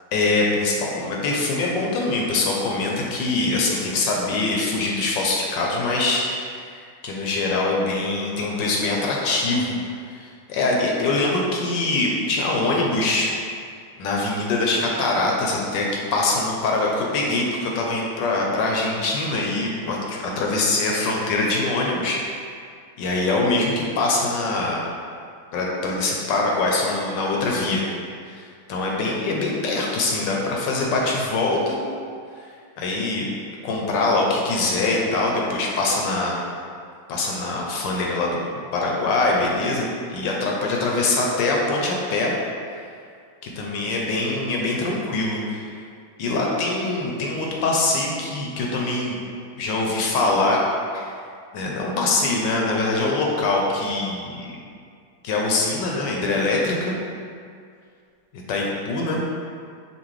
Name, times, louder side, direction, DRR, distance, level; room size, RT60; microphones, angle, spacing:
voice 1, 0.1-9.7 10.1-13.3 14.0-22.2 23.0-24.8 25.5-27.8 28.3-31.8 32.4-32.5 32.8-33.3 33.6-36.4 37.1-38.4 38.7-39.8 40.1-42.3 43.4-45.7 46.2-49.2 49.6-50.6 50.9-51.1 51.5-54.6 55.2-57.0 58.3-59.2, left 2 dB, 75° left, -2 dB, 1.1 m, -23 dB
5.7 x 2.3 x 3.1 m, 2.2 s
omnidirectional pair, 2.2 m